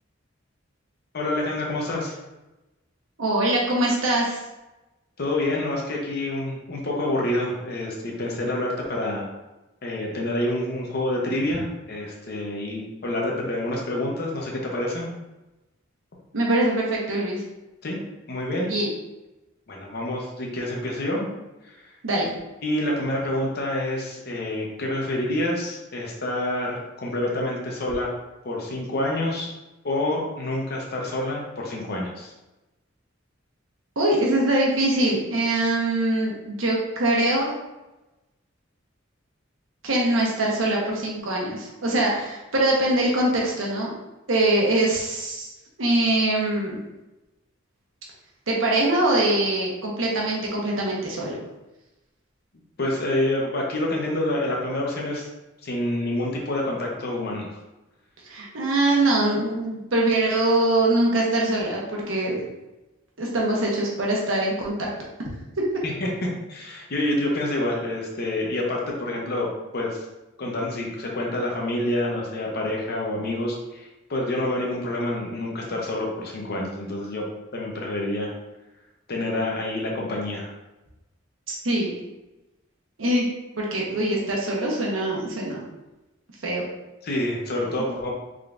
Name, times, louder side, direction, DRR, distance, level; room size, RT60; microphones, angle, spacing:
voice 1, 1.1-2.1 5.2-9.3 9.8-15.1 17.8-18.7 19.7-21.3 21.6-21.8 22.6-28.1 28.4-29.5 29.8-32.3 52.8-55.3 55.6-57.6 65.8-70.0 70.4-77.2 77.5-78.3 79.1-80.5 87.0-88.1, left 1 dB, 55° left, -1 dB, 0.8 m, -27 dB
voice 2, 3.2-4.4 16.3-17.4 18.7-18.9 22.0-22.3 34.0-37.6 39.8-43.9 44.3-45.5 45.8-46.8 48.5-51.4 58.2-62.4 63.2-64.7 81.5-81.9 83.0-83.3 83.6-85.7 86.4-86.6, right 1 dB, 80° right, -3 dB, 1.0 m, -23 dB
3.7 x 3.4 x 2.5 m, 1.0 s
head